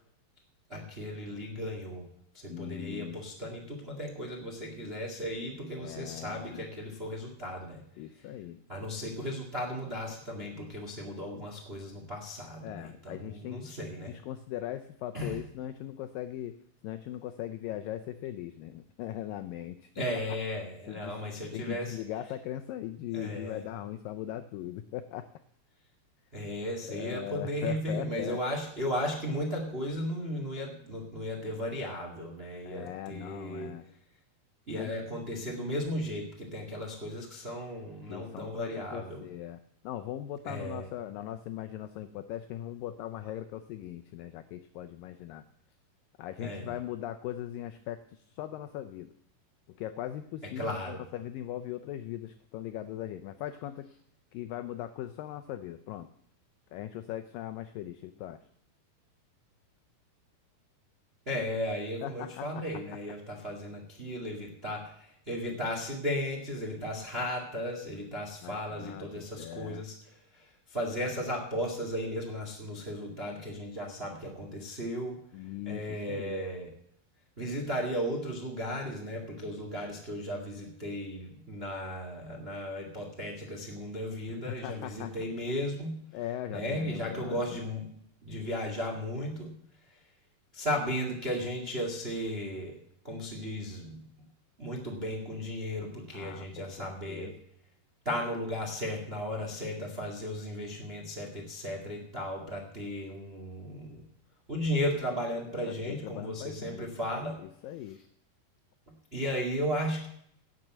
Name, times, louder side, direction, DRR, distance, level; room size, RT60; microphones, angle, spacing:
voice 1, 0.7-2.0 2.3-7.8 8.7-14.1 15.1-15.4 19.9-22.0 23.1-23.6 26.3-33.7 34.7-39.2 40.4-40.8 46.4-46.7 50.6-51.0 61.2-75.2 75.6-76.7 77.4-86.0 86.5-87.9 88.2-89.5 90.5-92.8 93.0-94.2 94.6-97.3 98.0-104.0 104.5-107.4 109.1-110.1, equal, 30° right, 1 dB, 1.0 m, -35 dB
voice 2, 2.5-3.2 5.7-6.7 8.0-8.6 12.6-13.6 14.1-16.6 16.8-20.0 20.9-21.2 21.5-25.3 26.9-28.4 32.6-33.9 34.7-35.0 38.1-45.4 46.2-49.1 49.7-53.9 54.3-56.1 56.7-58.5 62.0-62.6 68.4-69.8 75.3-76.4 84.5-85.1 86.1-87.6 96.1-97.3 105.6-106.9 107.6-108.0, left 12 dB, 85° left, 9 dB, 2.0 m, -39 dB
17.0 x 6.7 x 7.5 m, 0.69 s
omnidirectional pair, 4.6 m